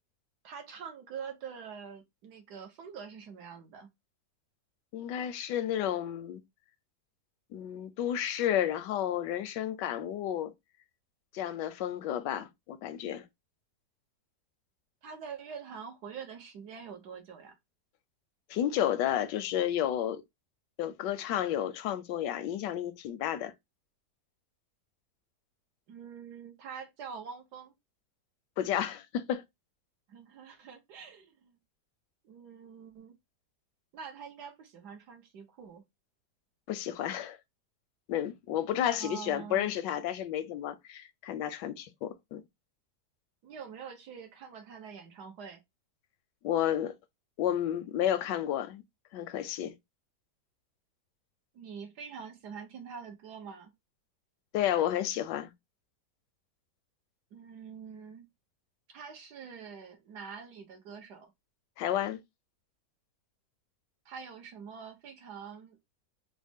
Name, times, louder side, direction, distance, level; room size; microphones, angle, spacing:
voice 1, 0.4-3.9 15.0-17.5 25.9-27.7 30.1-31.6 32.2-33.2 33.9-35.8 38.9-39.7 43.4-45.6 51.5-53.7 57.3-58.3 58.9-61.3 64.0-65.8, right 6 dB, 75° right, 1.4 m, -45 dB
voice 2, 4.9-6.4 7.5-10.5 11.3-13.3 18.5-20.2 20.8-23.5 28.6-29.4 36.7-37.4 38.1-42.4 46.4-46.9 47.4-48.8 49.1-49.8 54.5-55.5 61.8-62.2, left 11 dB, 85° left, 1.2 m, -31 dB
4.0 x 2.0 x 3.4 m
omnidirectional pair, 1.8 m